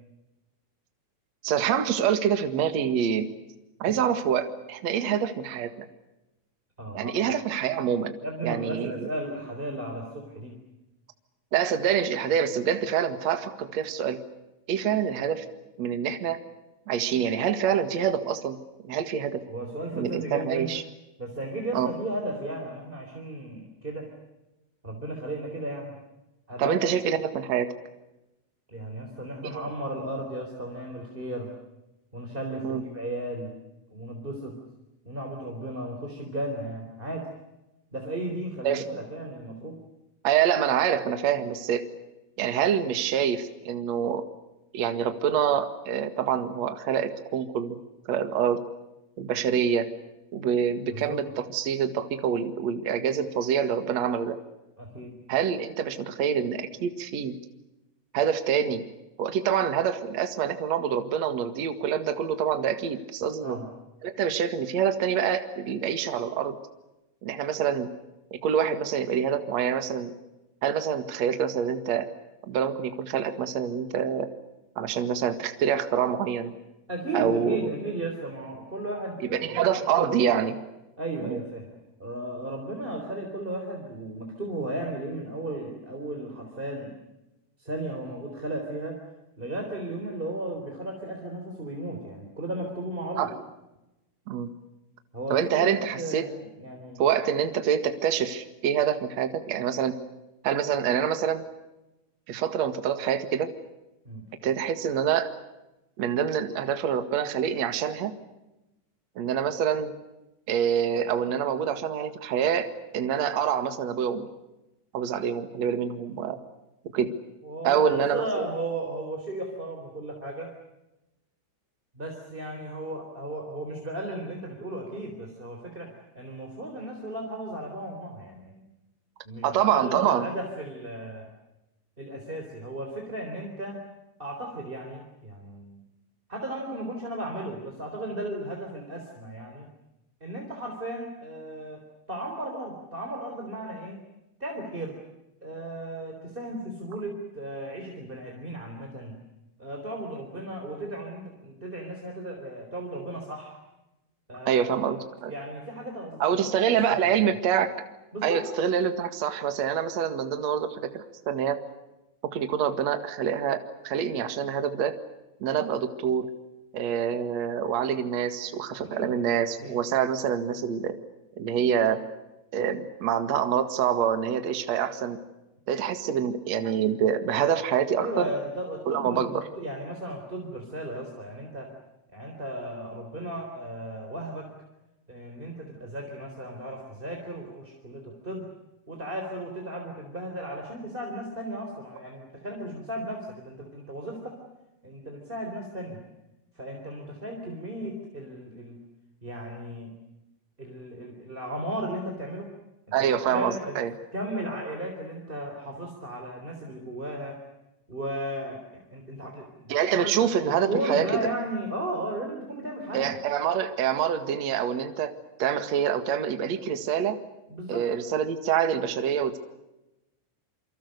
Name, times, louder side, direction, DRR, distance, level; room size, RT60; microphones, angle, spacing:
voice 1, 1.4-3.3 3.8-5.9 6.9-8.1 8.4-9.1 11.5-14.2 14.7-15.5 15.8-16.4 16.9-18.6 18.8-19.4 19.9-20.8 21.7-21.9 26.6-27.7 29.4-29.7 32.6-32.8 38.6-38.8 40.2-41.8 42.4-44.2 44.7-48.6 49.2-49.9 50.3-54.4 55.3-57.4 58.1-58.9 59.2-63.6 64.0-66.6 67.2-67.9 68.3-70.1 70.6-72.1 72.5-74.3 74.8-76.5 77.1-77.7 79.3-80.6 81.2-81.4 93.2-93.3 94.3-94.5 95.3-96.3 97.0-100.0 100.4-101.4 102.3-103.5 104.4-105.3 106.0-108.1 109.2-109.9 110.5-112.7 112.9-114.3 114.9-116.4 116.9-117.1 117.6-118.5 129.4-130.3 154.5-155.3 156.2-157.7 158.2-161.6 162.2-165.0 165.4-166.3 166.7-171.0 171.4-172.0 172.5-175.2 175.7-178.3 178.9-179.4 202.9-203.9 209.7-211.3 212.9-215.1 215.4-217.2 217.7-219.4, right 8 dB, 50° right, 8 dB, 2.3 m, -26 dB
voice 2, 6.8-7.3 8.2-10.5 19.5-20.7 21.2-24.1 24.8-26.0 26.5-26.8 28.7-31.5 32.1-33.5 33.9-34.6 35.0-37.3 37.9-39.8 50.9-51.2 54.8-55.1 63.4-63.6 76.9-80.3 81.0-81.7 82.0-86.9 87.6-89.0 89.4-93.3 95.1-97.0 104.0-104.3 117.4-120.5 121.9-128.7 129.2-131.3 132.0-133.8 134.2-135.8 136.3-139.7 140.2-141.8 142.1-144.0 144.4-145.0 145.4-149.2 149.6-153.6 154.3-154.9 155.3-157.1 158.1-158.4 168.8-169.1 169.6-169.8 178.0-181.7 182.1-184.5 185.1-188.5 188.9-194.4 194.8-196.0 196.6-198.8 199.2-199.9 200.6-202.5 203.0-203.8 204.1-207.4 207.9-210.1 210.5-213.1 217.5-217.9, right 1 dB, 10° right, 2 dB, 3.4 m, -35 dB
28.0 x 26.0 x 6.6 m, 0.96 s
omnidirectional pair, 5.3 m